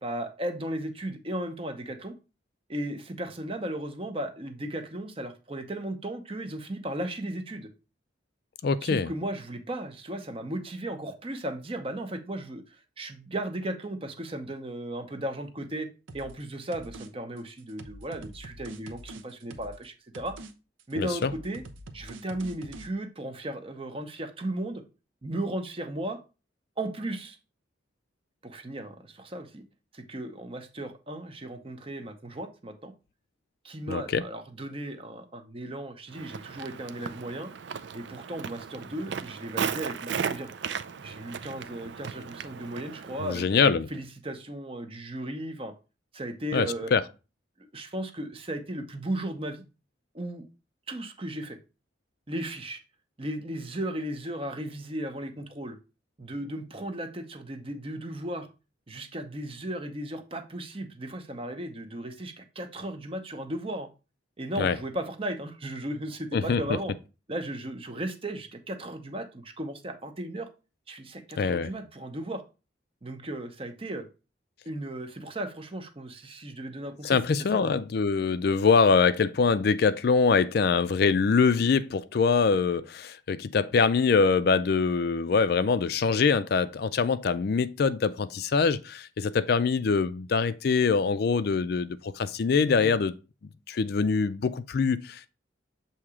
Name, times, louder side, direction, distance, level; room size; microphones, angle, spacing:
voice 1, 0.0-2.1 2.7-7.7 8.8-20.4 20.9-21.6 21.9-24.8 25.2-26.2 26.8-27.4 28.4-29.6 29.9-32.9 33.6-37.5 37.9-40.5 41.0-45.7 46.1-46.9 47.7-49.6 50.1-50.4 50.9-51.6 52.3-52.8 53.2-55.8 56.2-58.5 58.9-63.9 64.4-66.9 67.3-70.5 70.9-72.4 73.0-74.0 74.7-77.2 77.5-77.7 92.7-92.9, right 1 dB, 30° right, 0.7 m, -36 dB
voice 2, 8.6-9.1 21.0-21.3 33.9-34.2 43.2-43.9 46.5-47.0 64.6-64.8 66.3-66.6 71.4-71.7 77.0-93.1 93.7-95.3, left 5 dB, 55° left, 0.4 m, -24 dB
sound 1, 16.1-16.4 16.7-17.1 17.4-19.9 20.1-20.5 20.8-22.9, right 2 dB, 90° right, 0.7 m, -45 dB
Walk footsteps, 36.1-43.5, right 6 dB, 65° right, 0.4 m, -36 dB
7.2 x 2.8 x 4.8 m
head